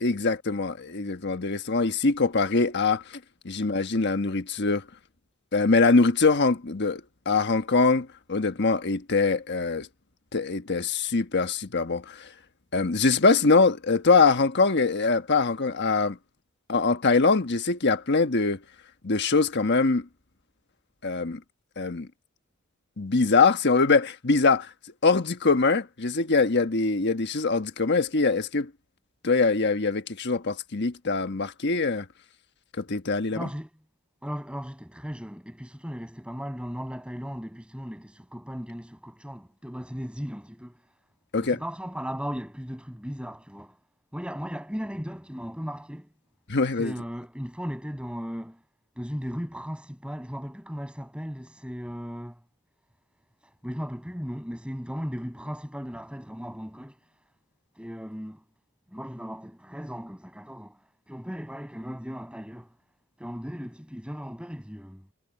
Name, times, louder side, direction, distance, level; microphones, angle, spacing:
voice 1, 0.0-3.2 3.4-4.8 5.5-9.9 10.3-12.3 12.7-16.2 16.7-18.6 19.0-20.1 21.0-21.4 21.8-22.1 23.0-24.7 25.0-28.7 29.2-32.1 32.8-33.5 41.3-41.6 46.5-46.9, left 4 dB, 55° left, 1.3 m, -23 dB
voice 2, 33.3-33.7 34.2-41.0 41.4-43.8 44.1-46.1 46.6-48.6 48.9-52.4 53.4-57.2 57.7-58.4 58.9-62.8 63.2-65.1, equal, 5° right, 6.9 m, -37 dB
head